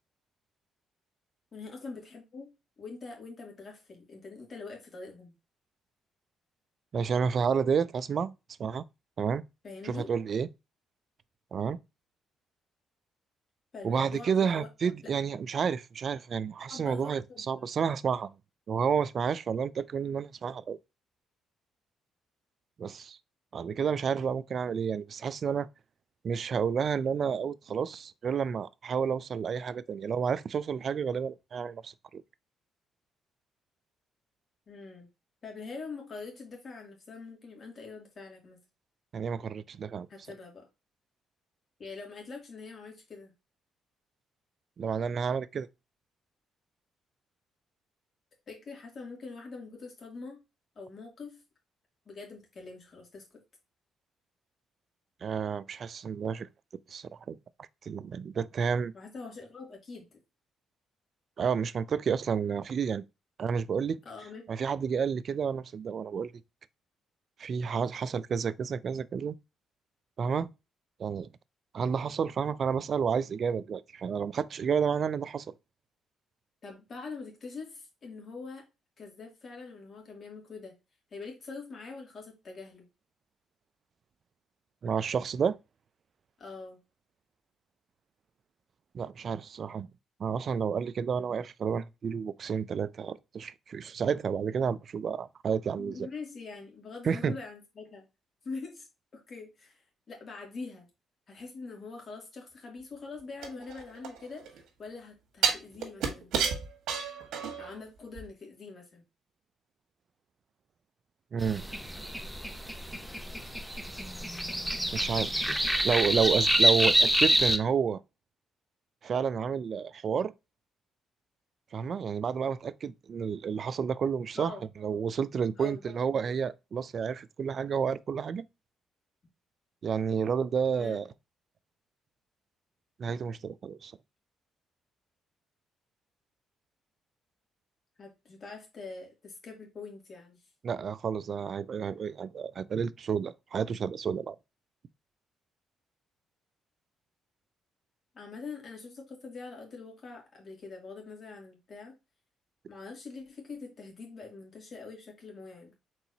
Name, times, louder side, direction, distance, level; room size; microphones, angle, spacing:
voice 1, 1.5-2.5 2.8-5.3 9.6-10.1 13.7-14.7 15.0-15.1 16.7-17.7 34.7-35.1 35.4-38.6 40.1-40.7 41.8-43.3 48.5-50.4 50.8-51.4 52.1-53.3 58.9-60.2 64.0-64.4 76.6-78.7 79.0-80.7 81.1-82.9 86.4-86.8 95.8-98.1 98.4-98.9 99.1-100.9 101.3-106.3 107.6-109.0 124.3-124.6 125.6-125.9 130.8-131.0 138.0-140.4 148.1-151.9 152.7-155.8, left 4 dB, 50° left, 2.4 m, -44 dB
voice 2, 6.9-8.3 8.6-8.8 9.2-9.4 9.8-10.5 11.5-11.8 13.8-18.3 18.7-20.8 22.8-23.2 23.5-25.7 26.2-32.2 39.1-40.1 44.8-45.7 55.2-56.5 56.9-57.4 57.8-58.9 61.4-63.0 63.4-64.0 64.5-66.3 67.4-69.3 70.2-70.5 71.0-71.3 71.7-75.5 84.8-85.6 88.9-89.9 90.2-96.1 97.0-97.3 111.3-111.6 114.9-115.6 115.8-118.0 119.0-120.3 121.7-128.4 129.8-131.1 133.0-133.9 140.6-144.4, right 6 dB, 50° right, 0.4 m, -30 dB
Tin Can, 103.4-104.6 105.4-107.8 108.2-108.3, right 7 dB, 80° right, 1.5 m, -31 dB
sound 1, 111.4-117.6, equal, ahead, 0.7 m, -27 dB
4.6 x 4.0 x 2.7 m
cardioid pair, 90°, 0 cm